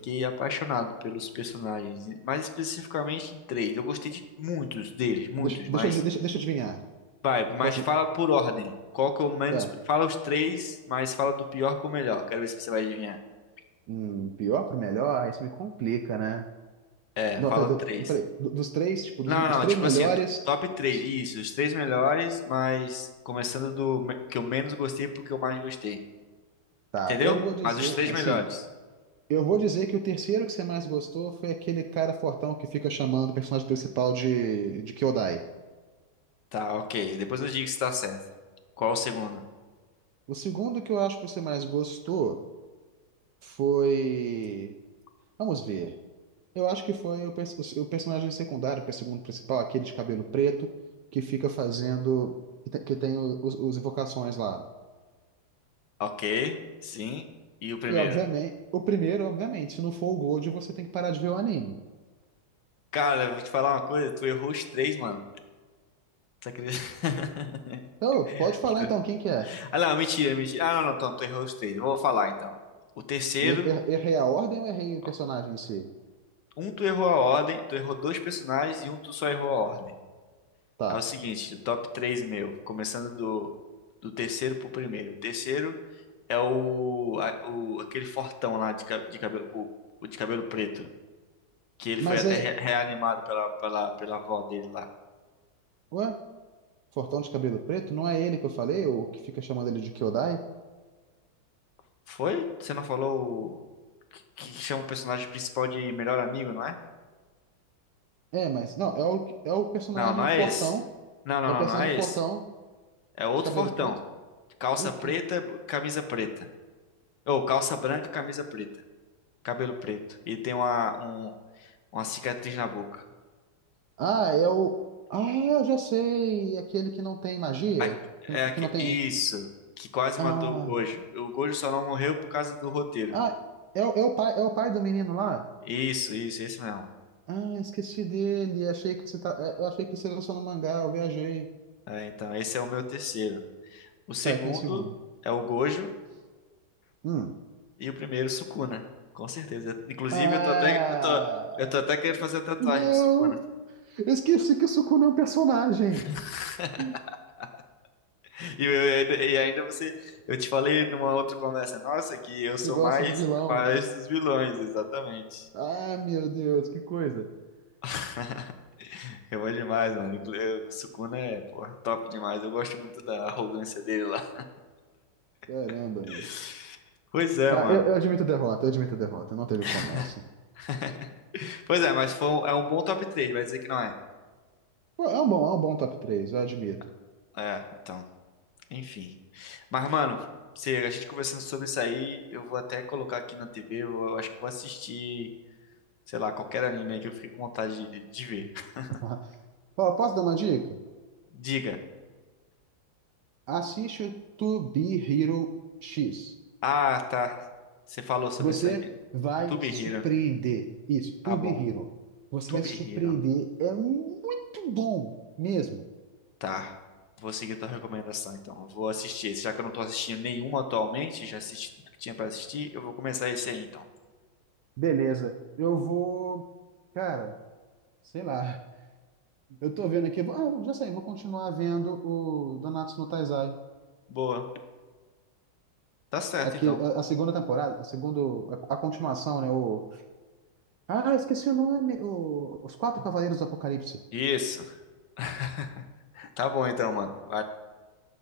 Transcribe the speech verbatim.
Fiquei apaixonado pelos personagens, mais especificamente em três. Eu gostei de muitos deles, Deixa, muitos, deixa, eu- mas deixa, deixa eu adivinhar. vai, mas Posso. fala por ordem. Qual que é o menos. Tá. Fala os três, mas fala do pior pro melhor. Quero ver se você vai adivinhar. Hum, pior pro melhor, isso me complica, né? É, Não, peraí, fala do- três. peraí, do- dos três, tipo, dos, Não, dos não, três tipo assim, melhores. top três. Isso, os três melhores, mas começando do me- que eu menos gostei pro que eu mais gostei. Tá, eu vou Entendeu? Mas os dizer, três assim, melhores. eu vou dizer que o terceiro que você mais gostou foi aquele cara fortão que fica chamando o personagem principal de, de Kyodai. Tá, ok. Depois eu digo se tá certo. Qual o segundo? O segundo que eu acho que você mais gostou foi. Vamos ver. Eu acho que foi o, pers- o personagem secundário, o segundo principal, aquele de cabelo preto, que fica fazendo. Que tem, que tem os, os invocações lá. Ok, sim. E o E primeiro? obviamente, o primeiro, obviamente, se não for o Gold, você tem que parar de ver o anime. Cara, eu vou te falar uma coisa, tu errou os três, mano. Você acredita? Então, pode falar então quem que é. Ah, não, mentira, mentira. Ah, não, não, então, tu errou os três. Eu vou falar então. O Er- terceiro, er- Errei a ordem ou errei o personagem em si? um tu errou a ordem, tu errou dois personagens e um tu só errou a ordem. É o Tá. seguinte, o top três meu, começando do, do terceiro pro primeiro. O terceiro é o, a- o- aquele fortão lá de, ca- de cabelo, o, o de cabelo preto, que ele foi Mas até re- é. reanimado pela, pela, pela avó dele lá. Ué? Fortão de cabelo preto? Não é ele que eu falei, o que fica chamando ele de Kyodai? Foi? Você não falou o- que, que chama o personagem principal de melhor amigo, não é? É, mas não, é o, é o Não, não personagem é esse. fortão. Não, É não, o não, não personagem é esse. fortão É de outro cabelo preto. fortão. Calça Hum, preta, camisa preta. Ou calça branca, camisa preta. Cabelo preto. E tem uma, um- uma cicatriz na boca. Ah, é o. Ah, eu já sei. Aquele que não tem Aí, magia? Que, é que não aque- tem. isso, que quase matou o Ah, Gojo. O Gojo só não morreu por causa do roteiro. ah é, o- é, o pai, é o pai do menino lá? Isso, isso, esse mesmo. Ah, esqueci dele. Achei que você tá, é, eu achei que você lançou no mangá, eu viajei. É, então, esse é o meu terceiro. O Tá, quem é o segundo? segundo é o Gojo Hum. e o primeiro Sukuna, com certeza. Inclusive, eu tô até, eu tô, eu tô Ah, até querendo fazer a tatuagem do Sukuna. não! Eu esqueci que o Sukuna é um personagem. E, eu- e ainda você, eu te falei numa outra conversa, nossa, que eu Você sou gosta do mais, vilão. mais dos vilões, exatamente. Ah, meu Deus, que coisa. Eu vou demais, mano. Inclu- O Sukuna é, pô, top demais. Eu gosto muito da arrogância dele lá. Caramba. Pois é, Tá, eu, mano. eu admito a derrota, eu admito a derrota. Não teve como essa. Pois é, mas foi um- é um bom top três, vai dizer que não é. Pô, é um bom, é um bom top três, eu admito. É, então. Enfim. Mas, mano, se a gente conversando sobre isso aí, eu vou até colocar aqui na T V, eu, eu acho que vou assistir, sei lá, qualquer anime aí que eu fique com vontade de, de ver. Ó, posso dar uma dica? Diga. Assiste o To Be Hero X. Ah, tá. Você falou sobre isso aí. Você vai Tube se Hero. surpreender. Isso, Tá To Be bom. Hero. Você vai Tube se Hero. surpreender. É muito bom mesmo. Tá. Vou seguir tua recomendação, então. Vou assistir esse. Já que eu não tô assistindo nenhum atualmente, já assisti tudo que tinha pra assistir, eu vou começar esse aí, então. Beleza, eu vou. Cara, sei lá. Eu tô vendo aqui. Ah, já sei, vou continuar vendo o Donatsu no Taizai. Boa. Tá certo, Aqui, então. a, a segunda temporada, a segunda, a, a continuação, né? O. Ah, esqueci o nome. O, Os Quatro Cavaleiros do Apocalipse. Isso. Tá bom, então, mano. Vai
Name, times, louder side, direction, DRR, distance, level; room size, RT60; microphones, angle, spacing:
voice 1, 0.0-6.0 7.2-13.2 17.2-18.0 19.3-20.1 20.5-26.0 27.1-27.4 27.6-28.6 36.5-38.2 38.8-39.4 56.0-57.3 57.6-58.2 62.9-65.2 66.4-67.8 68.3-68.5 68.8-68.9 69.4-72.5 73.1-73.7 76.6-79.9 80.9-83.5 84.0-85.7 86.3-89.7 90.0-90.9 91.8-94.9 102.1-103.6 104.1-106.8 109.9-110.7 111.3-112.2 113.2-114.0 114.6-116.5 117.3-118.7 119.4-120.0 120.3-123.0 127.8-127.9 128.3-129.5 129.8-133.2 135.7-136.9 141.9-143.4 143.7-144.8 145.2-145.9 147.8-148.8 149.1-151.2 151.6-153.4 155.9-156.7 157.4-157.5 158.3-163.1 163.5-165.5 167.8-168.5 168.8-174.4 176.1-176.8 177.1-177.8 179.6-180.1 180.6-183.9 187.3-188.0 188.7-190.3 190.6-195.3 196.1-199.0 201.3-201.8 206.6-207.4 207.9-208.8 209.6-210.1 211.2-211.6 212.5-213.1 216.4-216.7 217.2-221.7 222.0-223.8 234.1-234.4 236.1-236.8 244.1-244.7 245.2-245.8 246.1-247.4, left 6 dB, 65° left, 8 dB, 1.3 m, -30 dB
voice 2, 5.4-6.8 7.6-7.8 9.5-9.7 13.9-16.4 17.4-17.8 18.1-20.4 20.9-21.0 26.9-28.4 29.3-35.4 40.3-42.4 43.4-44.7 45.4-45.9 46.6-50.7 51.1-52.3 52.7-54.6 57.9-61.8 68.0-69.5 73.4-75.9 80.8-81.0 92.0-92.4 95.9-96.2 97.0-100.4 108.3-110.8 111.5-112.4 113.4-113.9 114.8-115.1 124.0-124.7 125.1-128.0 128.3-129.0 130.2-130.7 133.1-133.4 133.7-135.4 137.3-141.5 144.2-144.9 147.0-147.3 150.1-151.7 152.6-153.4 153.9-156.0 156.8-156.9 162.6-163.6 165.5-167.3 175.5-176.3 177.5-180.1 185.0-186.8 199.0-199.2 199.8-200.6 203.5-205.5 205.8-206.3 208.4-208.8 209.1-211.9 212.3-215.1 215.4-215.9 224.8-225.3 225.6-226.4 227.0-227.3 228.1-228.6 229.6-233.5 236.4-240.0 240.9-244.0, right 8 dB, 75° right, 7 dB, 1.0 m, -28 dB
17.5 x 7.1 x 4.0 m, 1.4 s
omnidirectional pair, 2.3 m